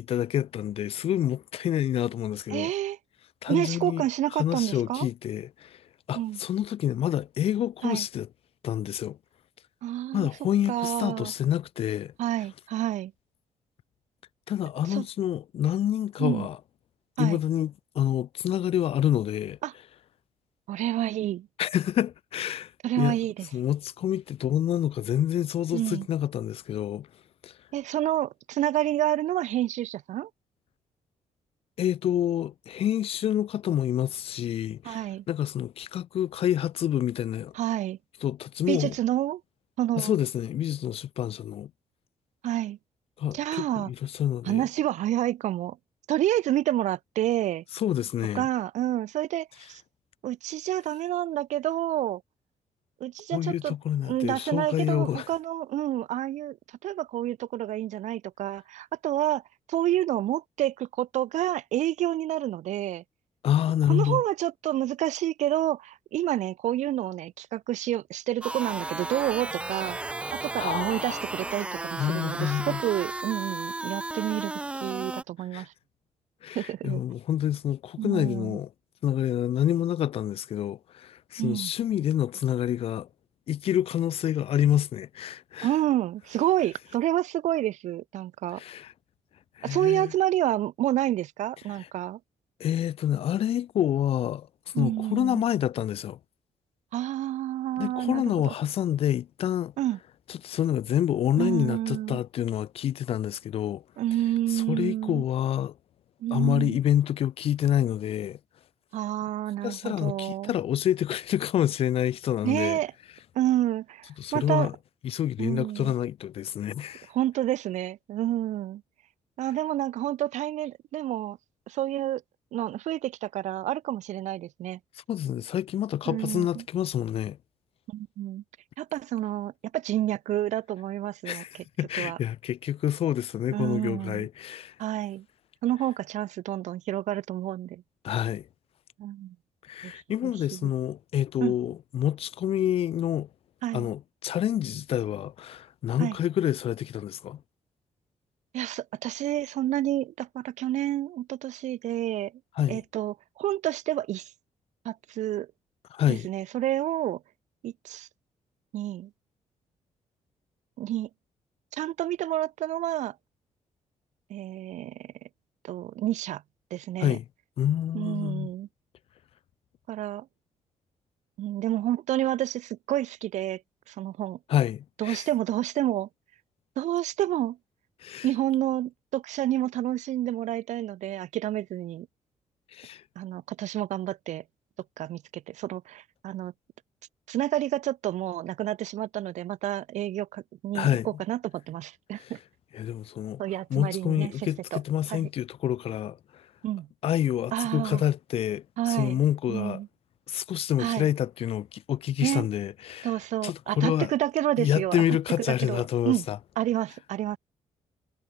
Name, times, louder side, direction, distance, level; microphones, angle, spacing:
voice 1, 0.0-2.7 3.4-4.0 4.4-5.8 6.1-8.3 8.6-9.2 10.1-12.1 14.5-16.6 17.2-19.6 21.6-22.7 23.0-23.2 23.5-27.1 27.4-27.5 31.8-37.5 38.2-38.9 40.0-41.7 43.2-44.6 47.7-48.5 53.3-55.3 63.4-64.2 70.6-71.2 72.0-72.8 75.5-75.7 76.4-78.7 79.0-83.1 83.5-85.7 88.6-88.9 89.6-90.1 92.6-94.5 94.8-96.2 97.8-99.7 100.3-103.8 104.5-105.7 106.3-108.4 109.6-112.8 114.2-114.7 115.0-117.1 125.1-127.4 131.2-134.7 138.0-138.4 139.7-143.3 143.7-147.4 152.6-152.8 155.9-156.3 167.0-167.2 167.6-168.5 174.5-175.2 178.0-178.3 182.7-183.0 190.7-191.1 192.2-192.3 192.7-193.4 193.7-196.2 197.0-199.8 200.3-203.1 203.4-204.1 204.6-206.4, left 11 dB, 55° left, 0.8 m, -28 dB
voice 2, 2.5-3.0 3.5-5.1 6.1-6.4 7.8-8.1 9.8-10.3 10.7-11.3 12.2-13.1 14.9-15.0 16.2-16.5 17.2-17.4 19.6-19.7 20.7-21.5 22.8-23.5 25.7-26.1 27.7-30.3 34.8-35.2 37.5-38.0 38.7-39.4 39.8-40.1 42.4-42.8 43.3-43.9 44.4-45.8 46.1-47.6 48.3-49.8 50.2-52.2 53.0-53.7 54.1-56.6 56.8-59.4 59.7-63.0 63.9-70.0 70.3-75.7 76.5-77.0 78.0-78.6 81.4-81.7 85.6-88.6 89.6-92.2 94.7-95.4 96.9-98.5 99.8-100.0 101.4-102.2 104.0-105.2 106.2-106.8 108.9-110.5 112.4-112.9 113.3-114.7 115.4-115.9 117.1-118.8 119.4-121.4 121.7-122.2 122.5-124.8 126.1-126.6 127.9-128.4 128.8-131.6 132.0-132.2 133.5-134.3 134.8-135.2 135.6-137.8 139.0-139.3 139.8-139.9 140.2-140.7 141.4-141.5 143.6-143.9 146.0-146.2 148.5-152.3 152.7-154.3 154.8-155.5 156.1-157.2 157.6-158.1 158.7-159.1 160.8-161.1 161.7-163.1 164.3-165.1 165.6-166.4 166.7-167.2 167.9-168.7 169.9-170.2 171.4-173.6 173.9-174.4 175.0-176.1 176.8-177.6 178.2-182.1 183.1-184.4 185.0-186.5 187.3-192.4 193.4-194.8 195.1-195.3 196.6-196.9 197.5-198.0 198.8-199.2 199.5-199.9 200.8-201.1 202.2-202.5 203.0-205.0 205.5-206.2 206.6-207.4, right 13 dB, 90° right, 1.5 m, -29 dB
sound 1, 68.4-75.2, right 2 dB, 10° right, 0.7 m, -34 dB
cardioid pair, 180°, 12 cm